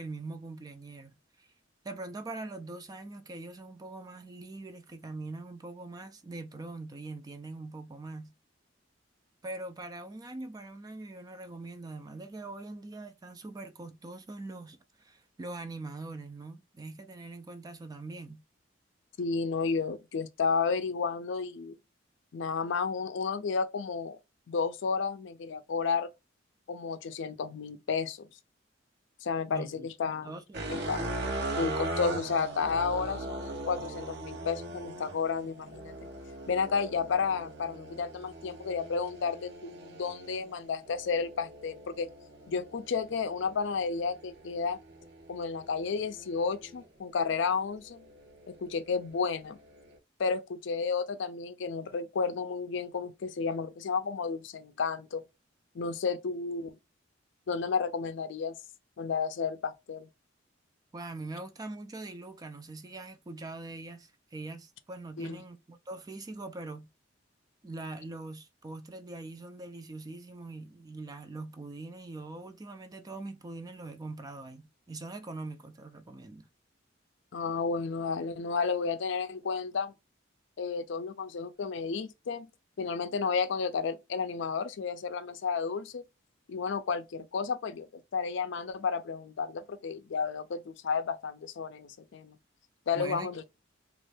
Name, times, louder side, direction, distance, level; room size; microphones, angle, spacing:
voice 1, 0.0-1.5 1.8-8.3 9.4-18.4 29.5-30.7 60.9-66.9 67.6-76.5 92.9-93.3, right 2 dB, 20° right, 0.3 m, -42 dB
voice 2, 19.2-21.8 22.3-24.2 24.5-26.1 26.7-28.3 29.2-30.4 30.7-31.1 31.6-36.0 36.5-42.1 42.5-44.8 45.3-48.0 48.5-49.6 50.2-55.2 55.7-56.8 57.5-58.6 59.0-60.1 65.2-65.4 77.3-79.9 80.6-82.5 82.8-86.0 86.5-87.9 88.1-92.4 92.9-93.4, left 5 dB, 70° left, 0.4 m, -32 dB
sound 1, 30.5-46.8 47.5-50.0, right 2 dB, 60° right, 0.8 m, -40 dB
3.1 x 2.4 x 3.3 m
head